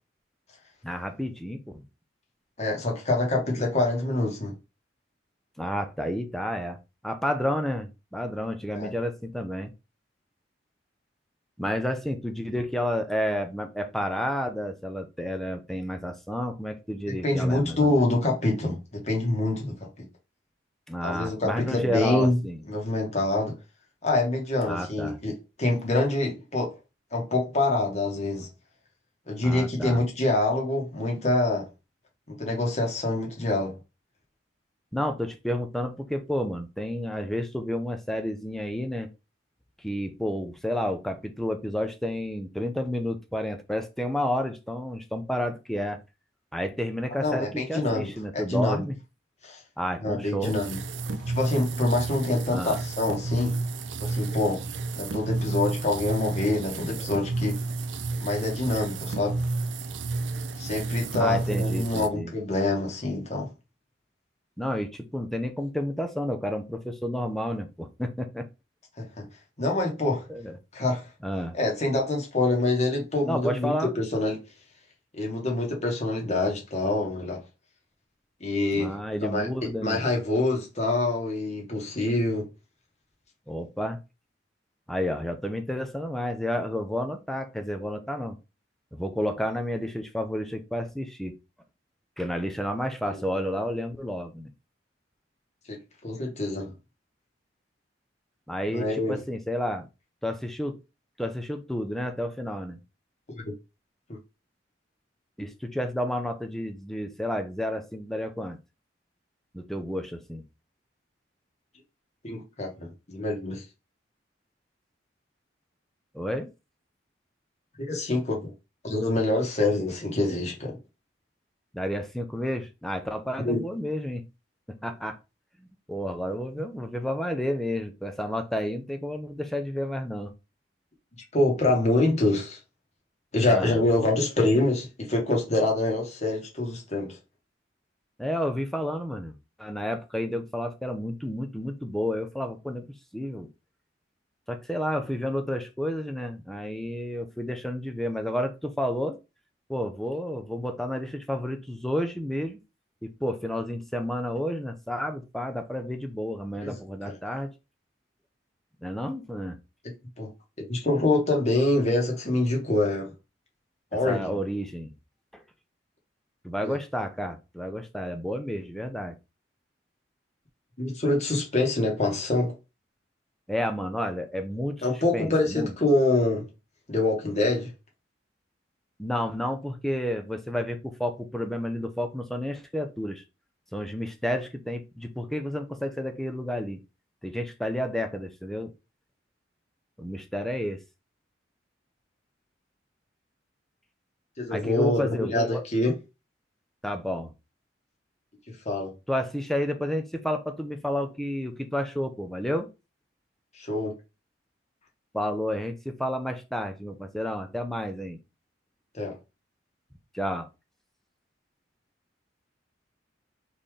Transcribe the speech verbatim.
Ah, rapidinho, pô. É, só que cada capítulo é quarenta minutos, né? Ah, tá aí, tá, é. Ah, padrão, né? Padrão, antigamente É. era assim também. Mas assim, tu diria que ela é, é parada, se ela, ela tem mais ação, como é que tu diria que Depende ela é muito mais ou do, menos? do capítulo. Depende muito do capítulo. Às vezes Ah, o mas no capítulo é geral, bem assim. movimentado. Ah, é mediano, Ah, assim. tá. E tem grande. Pô, é um pouco parada, às vezes. Eu diria Ah, que tem tá. muito diálogo, muita, muita negociação e muito diálogo. Não, tô te perguntando porque, pô, mano, tem, às vezes tu vê uma sériezinha aí, né, que, pô, sei lá, o capítulo, o episódio tem trinta minutos, quarenta, parece que tem uma hora de tão, de tão parado que é. Aí termina Ah, com a não, série é que bem te assiste, dinâmico. né, É tu dinâmico. dorme. Ah, Não, é então bem show. dinâmico. Tipo assim, por mais que não tenha tanta Ah, ação assim, tipo assim, pô, não é todo episódio que alguém vai morrer, não é todo episódio que. Mas é dinâmico, sabe? Sempre ah, tá tendo entendi, algum, algum entendi. problema, assim, então. Não, e tipo, não tem nem como ter muita ação, né, o cara é um professor normal, né, pô. Não, mas, pô, cara. Ah, É, sem dar tanto spoiler, mas ele, pô, não, muda pode muito a falar. personalidade. Ele muda muito a personalidade e tal, olha. E Ah, ele tá mais, muda, mais né? raivoso e tal, e impulsivo. Opa. Aí, ó, já tô me interessando mais. Eu, eu vou anotar, quer dizer, vou anotar não. Eu vou colocar na minha lista de favoritos aqui para assistir. Porque na lista não é mais fácil. Eu olho lá, eu lembro logo, né? Sim, com certeza. Aí, tipo Mas, assim, sei lá, tu assistiu, tu assistiu tudo, né? Até o final, né? E se tu tivesse que dar uma nota de, de, sei lá, de zero a cinco daria quanto? Do teu gosto, assim. cinco, cara, de mergulhos. Oi? Cinco. Uma das melhores séries, assim, que existe, cara. Daria cinco mesmo? Ah, então a parada é boa mesmo, hein? Pô, agora eu vou ver, vou ver pra valer mesmo. Com essa nota aí, não tem como eu não deixar de ver mais, não. Tipo, pra muitos, já, já Ah. ganhou vários prêmios e foi considerada a melhor série de todos os tempos. É, eu ouvi falando, mano. Ah, na época aí, eu falava que era muito, muito, muito boa. Aí eu falava, pô, não é possível. Só que, sei lá, eu fui vendo outras coisas, né? Aí eu fui deixando de ver. Mas agora que tu falou, pô, vou, vou botar na lista de favoritos hoje mesmo. E, pô, finalzinho de semana hoje, né? Sábado, pá, dá pra ver de boa. Amanhã dá pra acordar à Exato. tarde, né não? É. Pô, a gente comprou também, ver essa que você me indicou, é Essa Origin. origem. Tu vai gostar, cara. Tu vai gostar. É boa mesmo, de verdade. Mistura de suspense, né, com ação. É, mano, olha, é muito É um pouco suspense, parecido muito. com The Walking Dead. Não, não, porque você vai ver que o foco, o problema ali do foco não são nem as criaturas, são os mistérios que tem de por que você não consegue sair daquele lugar ali. Tem gente que está ali há décadas, entendeu? O mistério é esse. Eu Aí o que que eu vou vou dar fazer? uma Eu olhada vou. aqui Tá bom. e te falo. Tu assiste aí, depois a gente se fala pra tu me falar o que, o que tu achou, pô. Valeu? Show. Falou, a gente se fala mais tarde, meu parceirão. Até mais, hein? Até. Tchau.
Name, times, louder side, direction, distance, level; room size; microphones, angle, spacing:
voice 1, 0.8-1.8 5.6-6.8 7.0-9.7 11.6-18.0 20.9-22.6 24.7-25.2 29.4-30.0 34.9-39.1 39.8-46.0 46.5-48.9 49.8-50.6 52.5-52.8 54.0-54.2 57.0-57.1 61.2-62.3 64.6-68.5 70.3-70.6 71.2-71.5 73.3-73.9 78.7-80.0 83.5-84.0 84.9-88.4 88.9-91.3 92.2-94.5 98.5-99.9 100.2-100.8 101.2-102.8 105.4-108.6 109.5-110.4 116.1-116.5 121.7-124.2 124.8-125.2 125.6-130.3 133.5-133.8 138.2-142.9 143.1-143.5 144.5-149.2 149.7-152.6 153.0-157.5 158.8-159.6 164.0-164.9 165.3-165.4 166.4-169.1 173.5-174.8 175.1-175.7 179.0-183.2 183.7-186.8 187.2-188.7 190.0-190.8 194.5-195.6 196.8-197.3 199.1-202.7 205.1-208.2 210.1-210.5, equal, ahead, 0.6 m, -31 dB
voice 2, 2.6-4.5 8.7-8.9 17.2-20.0 21.0-22.4 22.7-23.6 24.0-26.7 27.1-28.5 29.3-31.7 32.3-33.8 47.1-48.8 49.4-49.6 50.0-50.8 51.3-53.6 54.0-54.6 55.0-57.6 58.2-59.4 60.6-63.5 69.0-69.2 69.6-70.3 70.7-71.0 71.5-74.4 75.2-77.4 78.4-79.5 79.8-82.5 93.0-93.2 95.7-95.8 96.0-96.7 98.7-99.2 112.2-113.6 117.9-118.5 118.8-120.8 123.4-123.6 131.3-132.6 133.3-137.2 156.6-156.7 157.0-157.1 160.2-160.3 160.7-163.1 163.9-164.3 166.6-166.8 170.8-172.5 174.8-176.5 176.9-177.7 194.4-196.0 198.5-198.9 203.6-203.9 208.9-209.2, left 2 dB, 40° left, 1.5 m, -26 dB
sound 1, 50.4-62.1, right 3 dB, 80° right, 0.5 m, -31 dB
4.3 x 3.3 x 3.6 m
head